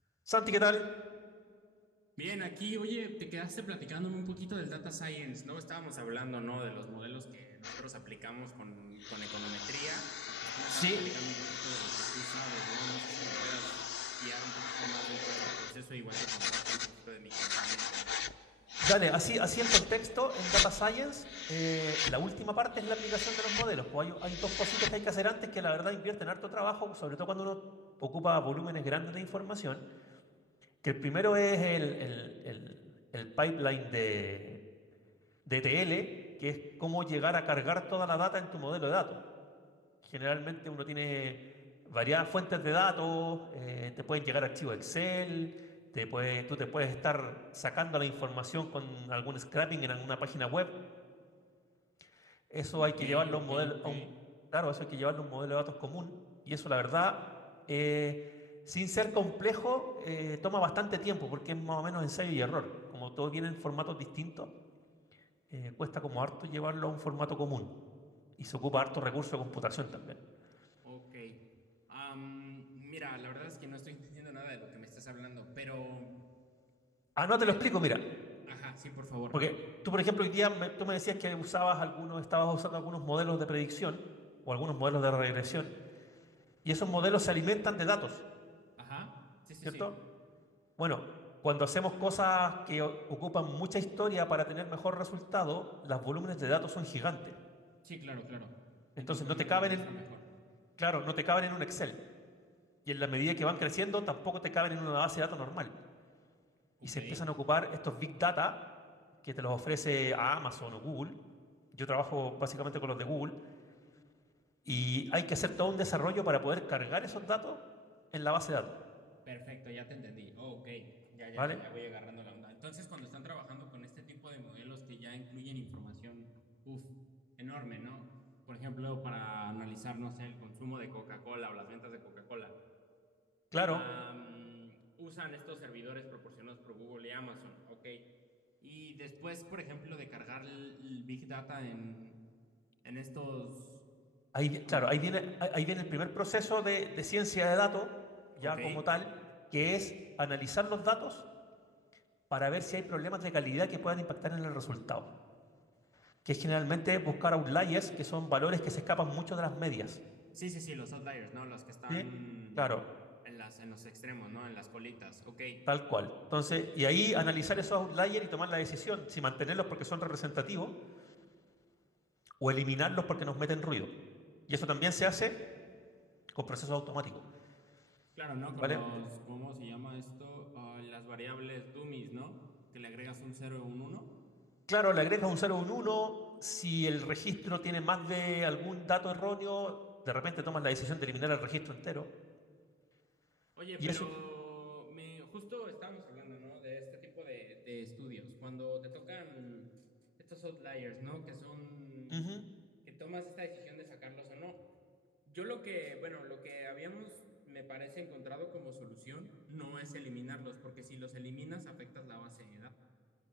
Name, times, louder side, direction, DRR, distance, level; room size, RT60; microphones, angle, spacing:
voice 1, 0.3-0.8 10.7-11.0 18.8-27.6 28.0-29.8 30.8-34.6 35.5-36.1 36.4-39.2 40.0-41.3 41.8-45.5 45.9-50.7 52.3-54.0 54.5-56.1 56.5-57.1 57.7-58.1 58.7-62.7 62.9-64.5 65.5-67.7 68.4-70.1 77.2-78.0 79.3-79.5 79.8-84.0 84.5-85.7 86.6-88.2 89.6-89.9 90.8-91.0 91.4-97.3 99.0-99.9 100.8-101.9 102.9-105.7 106.8-108.5 109.2-111.1 111.8-113.3 114.7-117.6 118.1-118.7 121.4-121.6 133.5-133.8 144.3-147.9 148.4-149.1 149.5-149.9 150.2-151.2 152.3-155.0 156.3-160.0 161.9-162.0 162.6-162.8 165.7-170.7 172.4-173.9 174.5-175.3 176.4-177.1 178.6-178.8 184.7-186.1 186.4-189.8 190.1-192.0 193.8-194.0 202.1-202.4, left 2 dB, 20° left, 11 dB, 1.0 m, -34 dB
voice 2, 2.2-10.1 10.4-13.9 14.2-18.1 52.7-54.1 70.8-71.4 71.9-76.3 77.4-77.6 78.5-79.4 88.8-89.1 89.5-89.9 97.8-98.5 99.0-100.2 106.8-107.2 119.3-126.3 126.7-126.9 127.4-128.1 128.5-132.5 133.6-138.0 138.6-142.1 142.8-143.5 144.7-144.9 148.4-148.8 160.3-162.8 163.2-165.6 178.2-182.4 182.7-184.1 193.6-199.7 200.3-202.5 202.9-204.6 205.3-207.2 207.5-212.7, right 1 dB, 55° right, 7 dB, 1.8 m, -46 dB
sound 1, 7.6-7.8 9.0-15.7 16.1-16.9 17.3-18.4 18.7-19.0 19.5-19.9 20.3-20.7 21.3-22.2 22.6-23.7 24.1-25.0, left 9 dB, 70° left, 0.6 m, -36 dB
27.0 x 20.0 x 7.4 m, 2.1 s
head